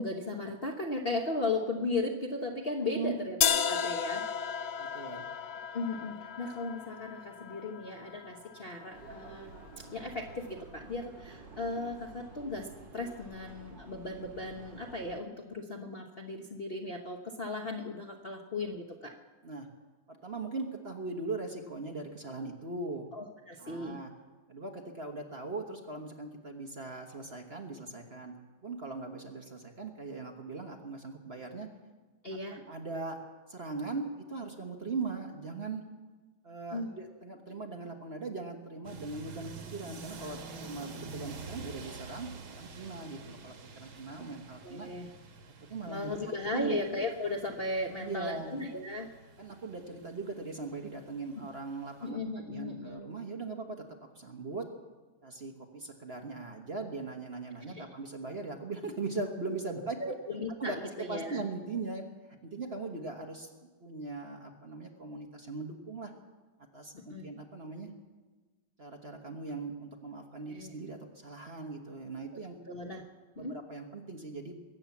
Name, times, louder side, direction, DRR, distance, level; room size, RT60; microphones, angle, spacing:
voice 1, 0.0-3.4 3.7-4.2 5.7-9.5 9.9-12.7 12.9-19.1 23.1-24.0 32.2-32.6 36.7-36.9 44.3-45.1 45.9-49.1 52.0-53.1 57.7-57.9 60.0-61.4 67.1-67.3 70.5-70.7 72.7-73.0 73.4-73.6, left 2 dB, 40° left, 2 dB, 1.0 m, -36 dB
sound 1, 3.4-9.4, left 8 dB, 60° left, 1.2 m, -34 dB
voice 2, 4.8-5.2 19.4-19.7 20.1-23.1 23.6-24.1 24.5-28.3 28.6-31.7 32.5-33.2 33.5-35.8 36.4-44.9 45.7-46.2 46.5-46.8 48.0-48.6 49.4-53.9 54.1-54.7 55.2-60.1 60.6-60.8 61.1-63.5 63.8-66.1 66.7-67.9 68.8-72.6 73.4-74.6, right 3 dB, 35° right, 3 dB, 1.3 m, -40 dB
sound 2, 8.9-15.2, right 3 dB, 65° right, 3.2 m, -51 dB
sound 3, 38.8-52.1, right 4 dB, 90° right, 2.3 m, -48 dB
22.5 x 8.9 x 7.2 m, 1.3 s
omnidirectional pair, 2.2 m